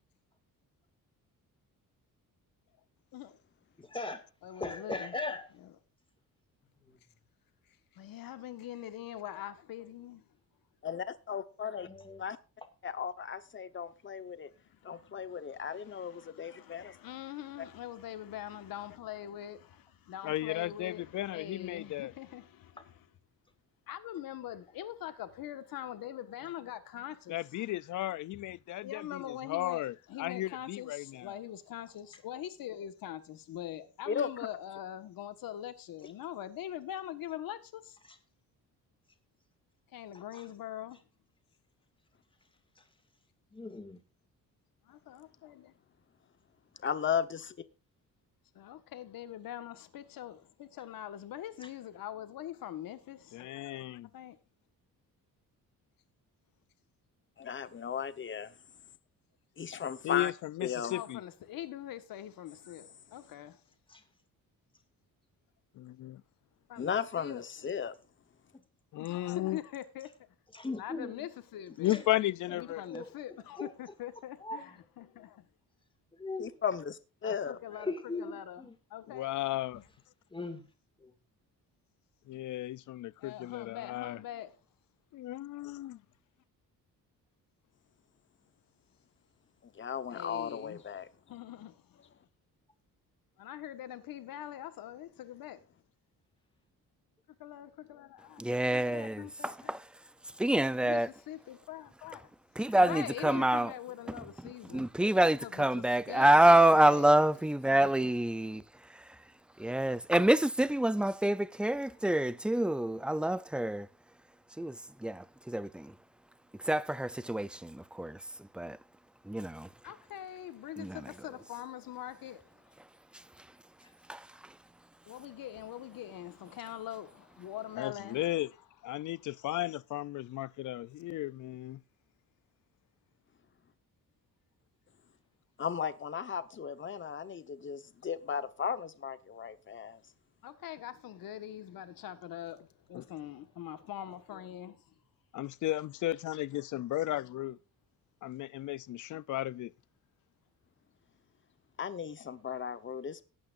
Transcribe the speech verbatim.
I was looking. Yeah. But yeah, I've been getting it in where I fit in. And that's so funny. You know, I say that all. I say, don't play with it. Don't play with it. I didn't know it was a David Banner. Mm-hmm. It was David Banner. Don't play with. Don't oh yeah, play that's with. David Banner. Hey. He made that. I remember it was like a period of time when David Banner got conscious. That beat is hard. He made that. Yeah, that beat is hard. He went, he I hear the beat right now. Like he was conscious. Well, he still is conscious. But I remember uh, going to a lecture, and I was like, David Banner giving lectures. Came to Greensboro. Hmm. I thought, okay, I love to see. So, okay, David Banner, spit your spit your knowledge. But his music always, what, he from Memphis? Dang. I think. I have no idea. He's from He is from Mississippi. Oh, from the, he do say he's from the S I P. Okay. Mm-hmm. From Not the from the S I P. Mm. Not in Mississippi. You funny, Jennifer. He from the S I P. He from the S I P. Crooked letter, crooked letter. Okay. Wow. Mm. Yeah, he's from the crooked uh, letter. Back, right. back. Mm. Y'all went hey. all the way back. When I heard that in P Valley, I saw they took it back. Yes. Speaking of that, P Valley needs to come out. P Valley to come back. Oh, I love P Valley. Yes, and Mississippi was my favorite character too. I loved her. She was, yeah, she's everything, except for her situation, of course. But you know. Okay, Bridget took us to the farmers market. What we getting? What we getting? Some cantaloupe, watermelon. That's lit. I need to find the farmers market out here, man. I'm like, when I hop to Atlanta, I need to just dip by the farmers market right fast. Okay, got some goodies. About to chop it up with some of my farmer friends. I'm still, I'm still trying to get some burdock root. I and make some shrimp out of it. I need some burdock root. It's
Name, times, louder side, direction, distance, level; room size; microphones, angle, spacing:
voice 1, 3.8-4.2 4.5-5.5 11.8-12.2 40.3-40.4 43.5-44.0 63.9-64.0 70.5-71.1 71.9-72.0 72.9-73.1 73.6-73.7 74.5-74.6 76.2-76.5 77.8-78.7 80.3-80.6 81.0-81.1, left 3 dB, 15° left, 2.1 m, -38 dB
voice 2, 4.4-5.1 5.6-5.8 7.9-10.2 14.7-15.4 15.7-23.1 23.9-27.4 28.8-38.0 39.9-41.0 44.9-45.7 48.5-53.4 54.1-54.4 60.9-63.6 66.7-67.4 69.0-70.1 70.7-72.0 72.5-75.5 77.2-79.3 79.7-79.8 83.2-84.5 90.1-90.8 91.3-92.0 93.4-95.6 97.4-98.4 98.7-99.7 100.8-102.3 102.7-105.1 105.4-107.2 119.8-122.6 125.0-128.2 140.4-144.8 146.8-146.9, left 12 dB, 80° left, 1.5 m, -43 dB
voice 3, 10.8-11.9 12.2-12.4 12.8-14.5 14.8-17.0 34.1-34.3 46.8-47.5 57.4-58.5 59.6-60.3 60.6-60.9 66.8-67.9 76.4-77.6 89.7-91.1 135.6-140.0 151.8-153.2, left 7 dB, 35° left, 1.0 m, -36 dB
voice 4, 20.2-22.1 27.3-31.3 53.3-54.1 60.0-61.2 65.7-66.2 68.9-69.6 71.8-72.9 79.1-79.8 82.3-84.2 85.1-86.0 127.7-128.5 128.8-131.8 142.9-143.0 145.3-147.6 148.2-149.7, left 15 dB, 60° left, 0.5 m, -35 dB
voice 5, 98.4-99.8 100.4-101.1 102.6-103.7 104.4-108.6 108.9-109.0 109.6-113.9 114.6-115.9 116.6-118.2 118.5-118.8 119.2-119.7 120.8-121.0 124.1-124.5, right 1 dB, 5° right, 0.4 m, -27 dB
18.5 x 8.7 x 2.5 m
cardioid pair, 125°, 34 cm